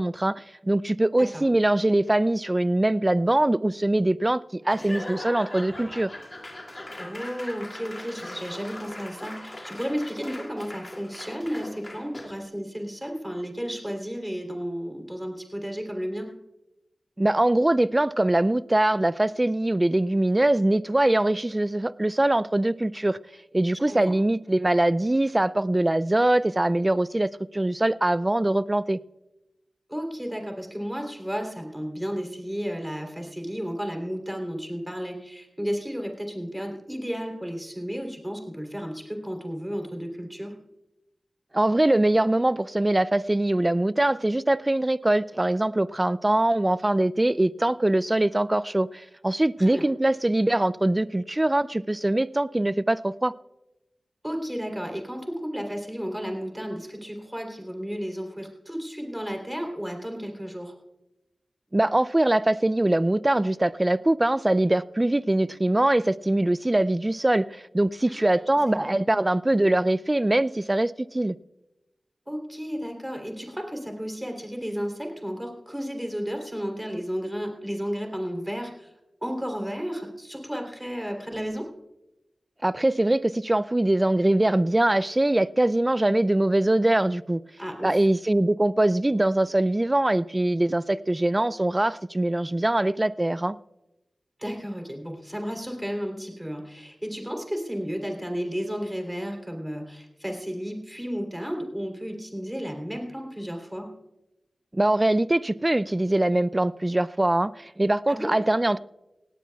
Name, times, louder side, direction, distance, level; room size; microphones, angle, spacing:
voice 1, 0.0-6.1 17.2-23.2 23.5-29.0 41.5-53.3 61.7-71.4 82.6-87.4 87.8-93.6 104.7-108.8, right 1 dB, 25° right, 0.3 m, -23 dB
Laughter / Applause / Crowd, 4.7-12.5, left 1 dB, 35° left, 2.6 m, -40 dB
voice 2, 7.0-16.3 23.9-24.0 29.9-40.5 49.6-49.9 54.2-60.7 68.1-68.3 68.7-69.0 72.3-78.9 79.2-81.7 87.6-88.0 94.4-103.9 108.1-108.3, equal, 5° right, 3.3 m, -33 dB
17.5 x 17.5 x 2.3 m
wide cardioid pair, 60°, 0 cm